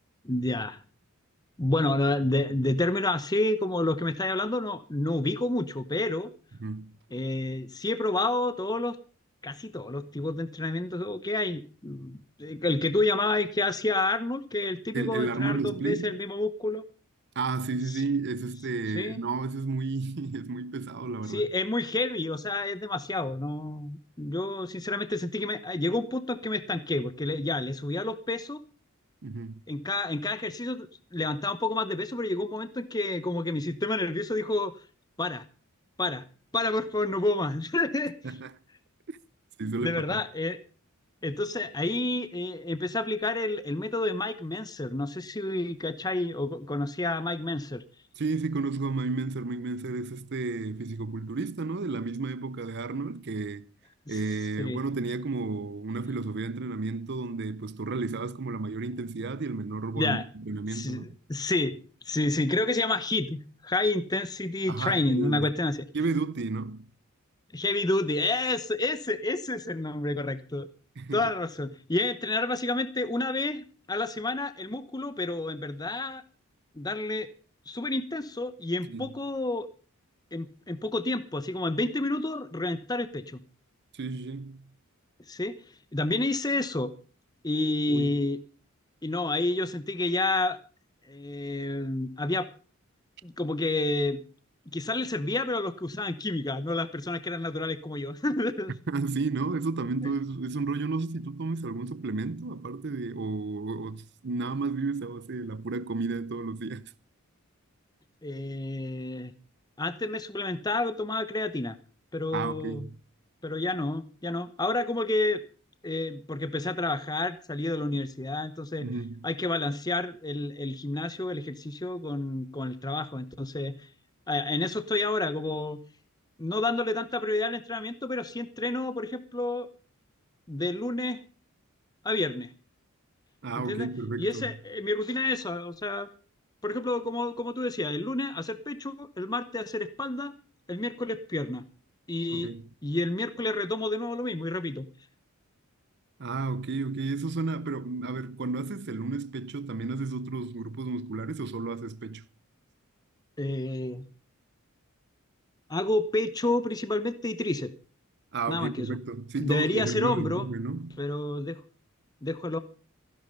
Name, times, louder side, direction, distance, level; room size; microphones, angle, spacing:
voice 1, 0.2-0.8 1.6-6.3 7.1-9.0 9.4-16.8 17.9-18.0 18.9-19.2 21.3-28.6 29.7-30.9 31.1-34.7 35.2-35.4 36.0-36.2 36.5-38.1 39.8-40.6 41.2-47.8 54.1-54.2 54.6-54.8 60.0-60.2 60.7-61.0 61.3-61.8 62.1-65.8 67.5-70.7 71.1-76.2 76.7-77.3 77.7-79.7 80.3-83.4 85.3-85.5 85.9-86.9 87.4-88.4 89.0-90.6 91.1-92.5 93.2-94.2 94.7-98.7 108.2-109.3 109.8-111.7 112.1-112.8 113.4-115.4 115.8-118.9 119.2-123.7 124.3-125.8 126.4-129.7 130.5-131.2 132.0-132.5 133.6-133.9 134.2-136.1 136.6-140.3 140.7-141.6 142.1-142.5 142.8-144.9 153.4-154.0 155.7-157.7 158.5-159.0 159.4-160.4 161.0-161.6 162.2-162.6, left 2 dB, 15° left, 0.8 m, -29 dB
voice 2, 6.6-6.9 14.9-16.1 17.4-21.5 29.2-29.6 38.2-38.6 39.1-39.2 39.6-40.2 48.2-53.7 54.1-61.1 64.7-65.5 65.9-66.9 71.0-71.3 78.9-79.1 83.9-84.6 87.9-88.2 98.9-106.9 112.3-113.0 118.8-119.2 133.4-134.5 142.3-142.7 146.2-152.2 158.3-161.0, right 3 dB, 50° right, 0.6 m, -32 dB
15.5 x 11.0 x 5.3 m
head